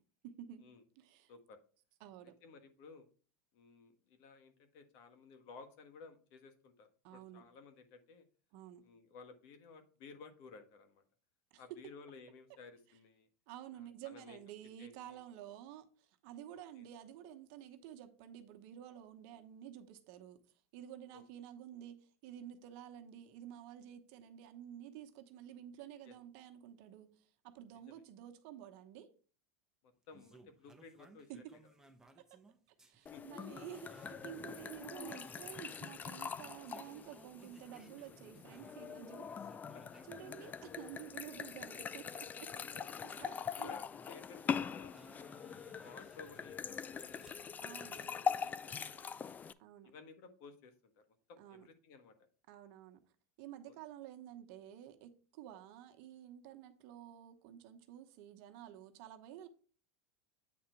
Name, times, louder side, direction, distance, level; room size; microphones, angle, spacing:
voice 1, 0.2-0.6 1.0-1.3 2.0-2.4 7.0-7.5 8.5-8.8 11.5-11.8 13.5-20.4 20.7-29.1 31.3-31.4 32.2-32.4 32.9-39.3 40.1-43.7 47.6-48.0 49.6-49.9 51.4-51.7 52.5-53.0 53.4-59.5, right 11 dB, 60° right, 1.0 m, -51 dB
voice 2, 2.4-3.1 3.5-8.2 8.8-11.0 11.6-13.3 13.7-14.4 14.8-15.2 16.8-16.9 21.1-21.2 26.0-26.1 27.9-28.0 29.8-31.4 33.1-33.2 39.7-40.1 40.4-40.5 41.7-41.8 42.5-45.0 45.5-49.3 49.8-52.2 53.6-53.8, left 4 dB, 60° left, 1.4 m, -57 dB
sound 1, 30.1-38.9 39.2-44.4 44.9-48.1, right 2 dB, 5° right, 0.7 m, -63 dB
sound 2, 33.1-49.5, left 7 dB, 20° left, 0.3 m, -43 dB
8.6 x 3.8 x 4.5 m
supercardioid pair, 130°, 9 cm